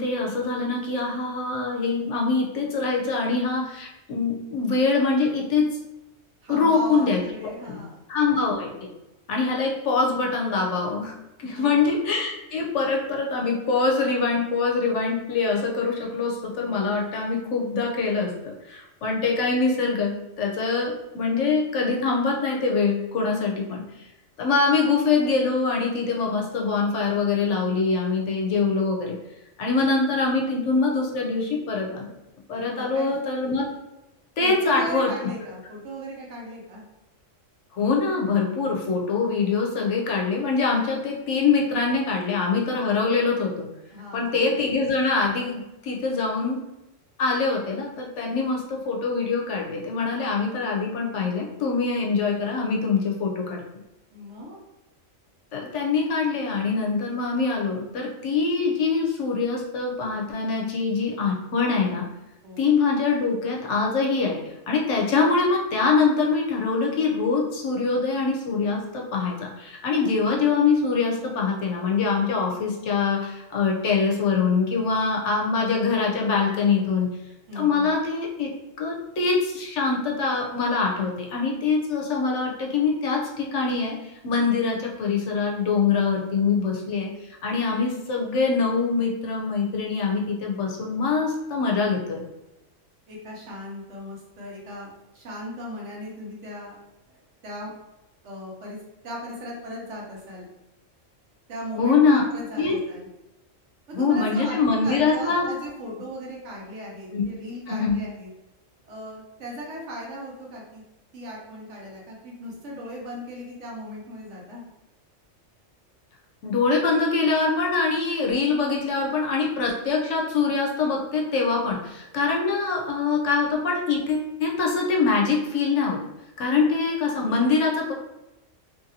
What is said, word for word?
ते असं झालं ना, की आहाहा! हे आम्ही इथेच राहायचं आणि हा अ, वेळ म्हणजे इथेच रोखून थांबावं द्यायचं. वगैरे. हां. थांबावं इथे आणि ह्याला एक पॉज बटन दाबावं. म्हणजे हे परत-परत आम्ही pause, rewind, pause, rewind, play असं करू शकलो असतो, तर मला वाटतं आम्ही खूपदा केलं असतं. पण ते काही निसर्ग त्याचं म्हणजे कधी थांबत नाही ते वेळ कोणासाठी पण. तर मग आम्ही गुफेत गेलो आणि तिथे मग मस्त बॉनफायर वगैरे लावली. आम्ही ते जेवलो वगैरे आणि मग नंतर आम्ही तिथून मग दुसऱ्या दिवशी परत आलो. परत मग आलो काय तर मग तेच फोटो वगैरे आठवत काढले का? फोटो वगैरे काय काढले का? हो ना, भरपूर फोटो, व्हिडिओ सगळे काढले. म्हणजे आमच्या ते तीन मित्रांनी काढले. आम्ही तर हरवलेलोच होतो. पण ते हां. तिघे जण आधी तिथे जाऊन आले होते ना, तर त्यांनी मस्त फोटो, व्हिडिओ काढले. ते म्हणाले, "आम्ही तर आधी पण पाहिलंय. तुम्ही एन्जॉय करा. आम्ही तुमचे फोटो काढतो." मग? तर त्यांनी काढले आणि नंतर मग आम्ही आलो. तर ती जी सूर्यास्त पाहतानाची जी आठवण आहे ना, ती हो. माझ्या डोक्यात आजही आहे आणि त्याच्यामुळे मग त्यानंतर मी ठरवलं, की रोज सूर्योदय आणि सूर्यास्त पाहायचा आणि जेव्हा-जेव्हा मी सूर्यास्त पाहते ना, म्हणजे आमच्या ऑफिसच्या अ, टेरेसवरून किंवा आ, माझ्या घराच्या बाल्कनीतून, तर हं, हं. मला ते इतकं तेच शांतता मला आठवते आणि तेच असं मला वाटतं, की मी त्याच ठिकाणी आहे मंदिराच्या परिसरात डोंगरावरती मी बसली आहे आणि आम्ही सगळे नऊ मित्र-मैत्रिणी आम्ही तिथे बसून मस्त मजा घेतोय. एका शांत, मस्त एका शांत मनाने तुम्ही त्या त्या अ, परिस त्या परिसरात परत जात असाल. त्या हो ना. मोमेंटमध्ये परत जात म्हणजे असाल. मग हो, तुम्हाला असं म्हणजे ते वाटतं का, की मंदिराचा आता जे फोटो वगैरे काढले आहेत, हं, जे रील हं, हं. काढले आहेत, अ, त्याचा काय फायदा होतो का, की ती आठवण काढायला? का की नुसतं डोळे बंद केले, की त्या मोमेंटमध्ये जाता? डोळे बंद केल्यावर पण आणि रील बघितल्यावर पण आणि प्रत्यक्षात सूर्यास्त बघते तेव्हा पण. कारण ना अ, काय होतं पण इथे तसं ते मॅजिक फील नाही होत. कारण ते कसं मंदिराचं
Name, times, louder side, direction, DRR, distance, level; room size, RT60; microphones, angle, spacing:
voice 1, 0.0-5.6 6.5-7.2 7.7-7.8 8.1-8.9 9.3-11.1 11.4-23.8 24.4-29.2 29.6-32.1 32.5-33.6 34.4-35.1 37.7-43.7 44.1-46.6 47.2-53.6 55.5-62.1 62.6-64.4 64.7-77.1 77.5-78.5 78.8-87.1 87.4-92.2 101.8-102.2 102.6-102.8 103.9-105.5 107.1-107.2 107.7-108.0 116.4-126.0 126.4-127.9, left 4 dB, 70° left, -1 dB, 0.9 m, -24 dB
voice 2, 6.4-8.0 11.5-11.9 32.7-33.1 34.4-36.9 43.9-44.5 54.1-54.6 62.4-62.6 77.5-78.0 93.1-96.8 97.1-97.7 98.2-98.8 99.0-100.5 101.5-103.1 104.0-108.3 108.9-110.8 111.1-114.6, equal, 65° right, -3 dB, 1.1 m, -37 dB
2.8 x 2.5 x 2.7 m, 0.94 s
omnidirectional pair, 1.3 m